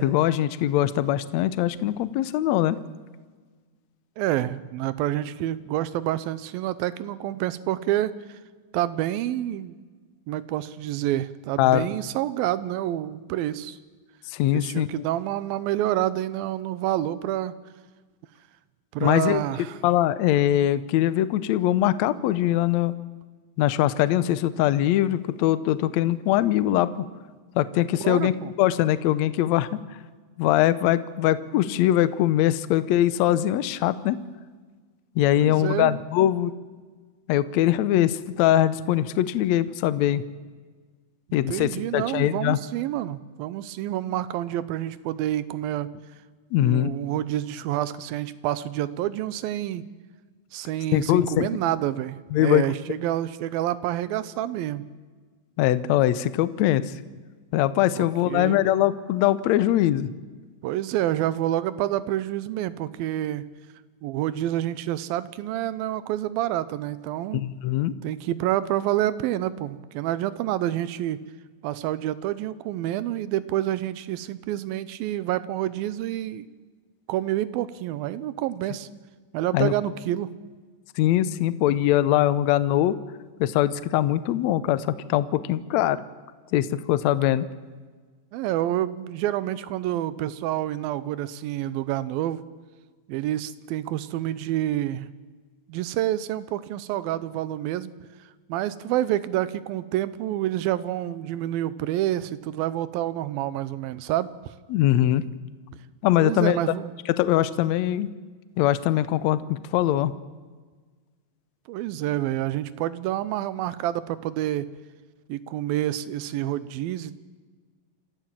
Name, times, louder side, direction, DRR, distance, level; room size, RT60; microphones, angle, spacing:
voice 1, 0.0-2.8 11.6-11.9 14.3-14.9 19.0-19.4 19.8-22.9 23.6-26.9 27.5-28.3 28.6-29.8 30.4-34.2 35.1-36.5 37.3-40.2 41.3-42.6 46.5-46.9 50.9-51.5 52.3-52.7 55.6-56.8 57.5-60.1 67.3-67.9 79.5-79.7 81.0-83.0 83.4-86.0 86.5-87.5 104.7-105.2 106.0-106.6 107.2-108.1 108.6-110.1, left 13 dB, 85° left, 14 dB, 1.5 m, -22 dB
voice 2, 4.2-8.4 8.7-9.8 10.3-13.8 14.5-17.6 18.9-19.8 28.0-28.5 35.4-36.0 41.3-45.9 46.6-49.8 50.5-54.9 58.0-58.6 60.6-63.5 64.0-67.4 68.0-71.2 71.6-76.5 77.1-78.9 79.3-80.3 88.3-92.4 93.1-95.1 95.7-97.9 98.5-104.3 106.2-106.9 111.7-114.7 115.3-117.2, right 13 dB, 85° right, 16 dB, 2.6 m, -28 dB
27.5 x 14.0 x 7.5 m, 1.4 s
omnidirectional pair, 4.2 m